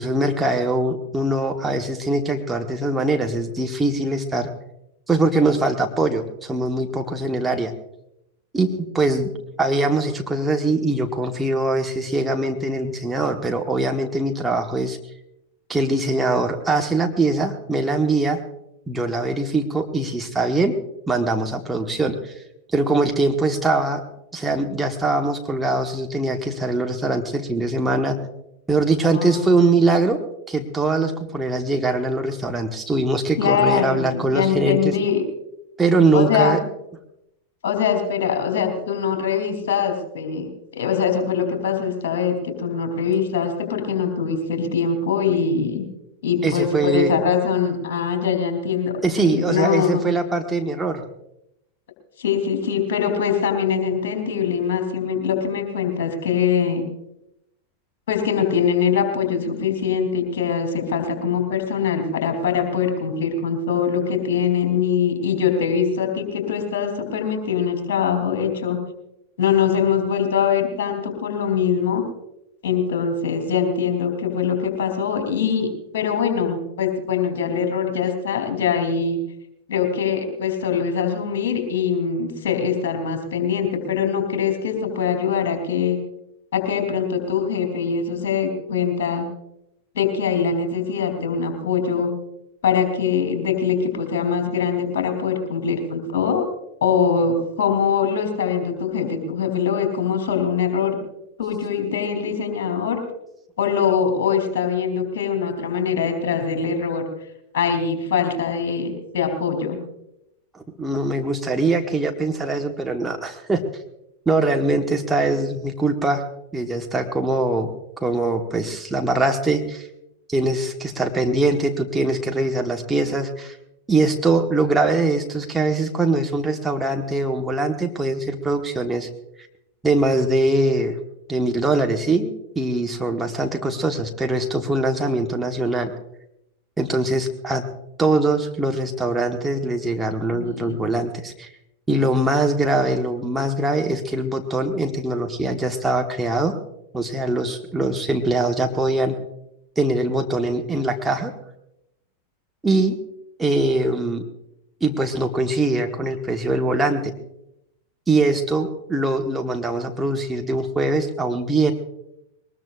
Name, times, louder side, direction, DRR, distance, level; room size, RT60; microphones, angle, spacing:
voice 1, 0.0-4.5 5.1-7.7 8.5-9.3 9.6-15.0 15.7-18.4 18.9-20.7 21.1-22.4 22.7-24.0 24.3-28.2 28.7-30.2 30.5-34.9 35.8-36.6 46.4-47.1 49.0-51.0 110.5-113.6 114.3-116.3 116.5-117.7 118.0-119.9 120.3-123.6 123.9-129.1 129.8-131.0 131.3-135.9 136.8-137.6 138.0-141.5 141.9-146.5 146.9-149.1 149.8-151.3 152.6-152.9 153.4-154.2 154.8-157.0 158.1-161.7, right 2 dB, 10° right, 2 dB, 1.3 m, -22 dB
voice 2, 29.1-29.4 33.4-35.2 36.1-36.6 37.6-40.5 40.7-45.8 46.2-50.0 52.2-56.8 58.1-68.8 69.4-72.0 72.6-75.7 75.9-79.2 79.7-86.0 86.5-89.2 89.9-92.1 92.6-96.4 96.8-101.0 101.4-103.0 103.6-107.0 107.5-109.8 140.3-140.8, left 7 dB, 55° left, 5 dB, 3.3 m, -22 dB
22.0 x 20.0 x 2.5 m, 0.83 s
figure-of-eight pair, 90°, 0 cm